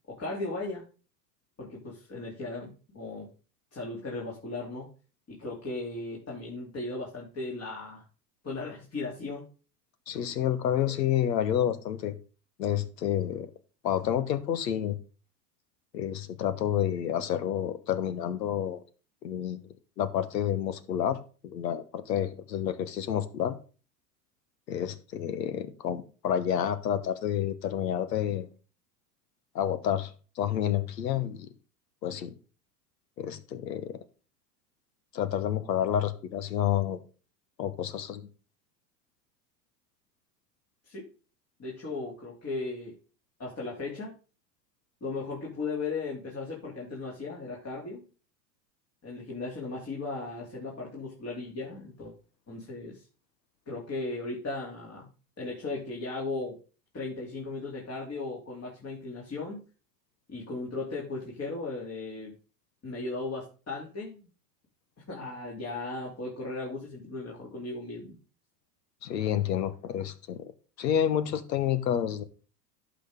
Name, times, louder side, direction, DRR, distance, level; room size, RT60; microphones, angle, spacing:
voice 1, 0.1-0.8 1.6-3.3 3.7-4.9 5.3-8.0 8.4-9.4 40.8-41.0 41.6-42.9 43.4-44.1 45.0-48.0 49.0-52.1 52.5-53.0 53.7-55.1 55.4-56.6 56.9-59.6 60.3-62.3 62.8-64.3 65.1-68.2, left 3 dB, 30° left, -3 dB, 3.3 m, -36 dB
voice 2, 10.1-12.1 12.6-13.5 13.8-15.0 15.9-18.8 19.2-19.7 20.0-21.2 21.4-23.6 24.7-28.5 29.5-30.1 30.4-31.5 32.0-32.3 33.2-34.0 35.1-37.0 37.6-38.2 69.0-70.5 70.8-72.2, left 10 dB, 85° left, 14 dB, 1.2 m, -29 dB
11.5 x 6.5 x 3.7 m, 0.36 s
hypercardioid pair, 95°, 49 cm